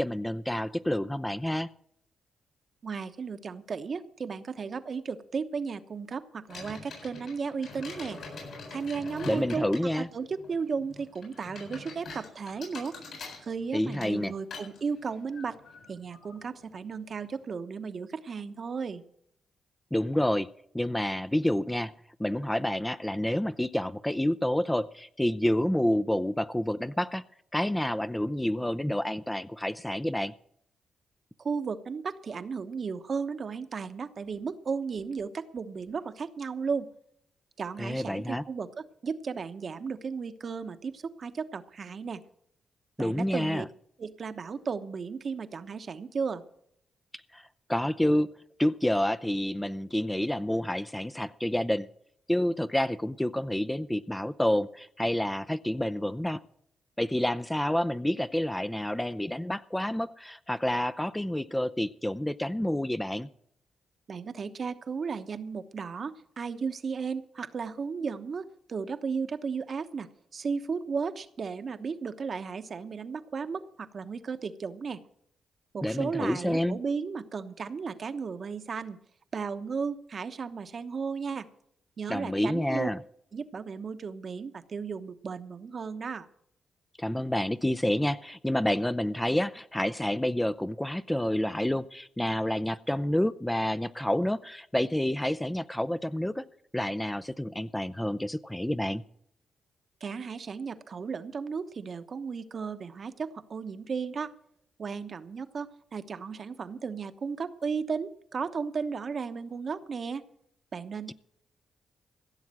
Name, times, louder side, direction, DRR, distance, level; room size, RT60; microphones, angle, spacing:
voice 1, 0.0-1.7 9.3-10.1 13.7-14.3 19.9-20.5 20.7-21.9 22.2-27.2 27.5-30.3 37.8-38.4 43.0-43.7 47.3-48.3 48.6-51.9 52.3-56.4 57.0-63.3 75.8-76.8 82.1-83.0 87.0-96.5 96.7-99.0 111.1-111.2, left 1 dB, 10° left, 13 dB, 0.5 m, -29 dB
voice 2, 2.8-8.2 8.7-9.7 10.0-13.0 13.4-15.6 15.9-19.0 31.4-36.9 37.6-42.2 43.0-43.7 44.0-46.4 64.1-75.0 75.7-79.0 79.3-81.5 82.0-82.9 83.3-86.3 100.0-104.3 104.8-110.3 110.7-111.1, right 5 dB, 50° right, 10 dB, 1.0 m, -35 dB
sound 1, 6.5-17.4, left 3 dB, 70° left, 7.8 m, -45 dB
16.0 x 7.1 x 7.6 m, 0.70 s
cardioid pair, 70°, 0 cm